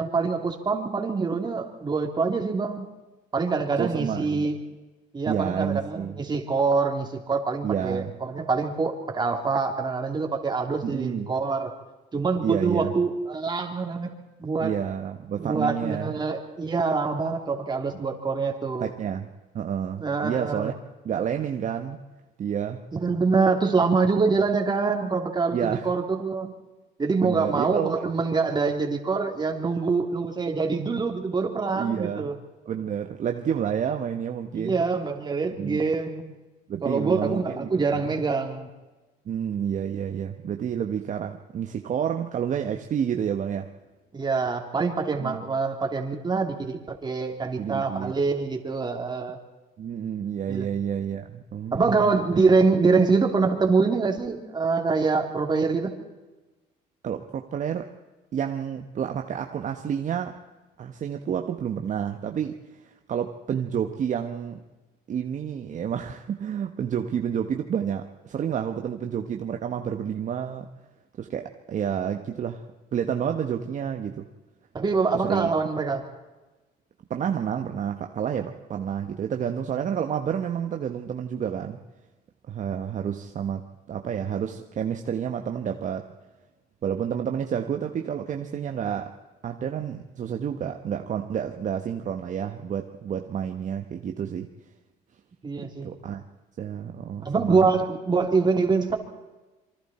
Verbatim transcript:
yang paling aku spam paling hero-nya dua itu aja sih bang. Paling kadang-kadang ngisi, iya ya, paling kadang-kadang ngisi core, ngisi core paling pakai, ya. Core-nya paling kok pakai alpha, kadang-kadang juga pakai Aldos hmm. jadi core. Cuman butuh ya, waktu ya. lama banget buat, ya, buat, buat uh, iya lama banget kalau pakai Aldos buat core-nya tuh. Tag-nya, uh-uh. nah, iya soalnya nggak laning kan dia. Benar-benar, terus lama juga jalannya kan kalau pakai Aldos ya. Jadi core tuh. Jadi mau nggak mau kalau temen nggak ada yang jadi core ya nunggu nunggu saya jadi dulu gitu baru perang iya, gitu. Bener, late game lah ya mainnya mungkin. Iya, mainnya late game. Hmm. Kalau gue aku aku jarang megang. Hmm, iya iya iya. Berarti lebih ke arah ngisi core, kalau nggak ya X P gitu ya bang ya. Iya, paling pakai pakai mid lah, dikit-dikit pakai Kadita, hmm. paling gitu. Hmm, iya iya iya iya. Hmm. Apa kalau di rank di rank segitu pernah ketemu ini nggak sih uh, kayak pro player gitu? Kalau pro player yang pakai akun aslinya, seinget tuh aku belum pernah. Tapi kalau penjoki yang ini emang penjoki-penjoki itu banyak. Sering lah aku ketemu penjoki itu mereka mabar berlima, terus kayak ya gitulah kelihatan banget penjokinya gitu. Tapi apakah lawan mereka? Pernah menang, pernah kalah ya pernah gitu. Tergantung soalnya kan kalau mabar memang tergantung teman juga kan. Ha, harus sama apa ya harus chemistry-nya sama teman dapat. Walaupun teman-temannya jago, tapi kalau chemistry-nya nggak ada kan susah juga, nggak nggak nggak sinkron lah ya buat buat mainnya kayak gitu sih. Iya sih. Itu aja. Oh, apa buat buat event-event seperti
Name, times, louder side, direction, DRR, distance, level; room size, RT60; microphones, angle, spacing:
voice 1, 0.0-2.9 3.3-4.6 5.1-11.7 12.1-14.1 14.4-14.7 15.4-18.9 20.0-20.7 22.9-26.6 27.0-32.3 34.5-36.3 36.8-38.7 44.1-49.4 50.5-50.7 51.7-55.9 74.7-76.0 95.4-95.9 97.2-99.0, right 4 dB, 25° right, 3 dB, 3.3 m, -25 dB
voice 2, 3.8-4.5 5.2-6.2 7.6-8.2 10.8-11.3 12.4-12.9 14.6-16.2 18.8-19.3 19.5-20.7 21.0-22.0 22.4-22.8 25.5-25.9 27.2-28.1 31.7-32.3 32.6-34.8 35.6-35.9 36.7-38.1 39.2-43.7 45.2-45.4 47.6-48.2 49.8-52.2 57.0-57.9 58.3-60.4 60.8-64.6 65.1-70.7 71.2-72.6 72.9-74.3 75.1-75.5 77.1-81.8 82.5-86.1 86.8-89.1 89.4-94.5 95.6-96.2 96.6-97.7, right 8 dB, 45° right, 5 dB, 1.3 m, -30 dB
26.5 x 24.5 x 4.4 m, 1.2 s
cardioid pair, 110°, 17 cm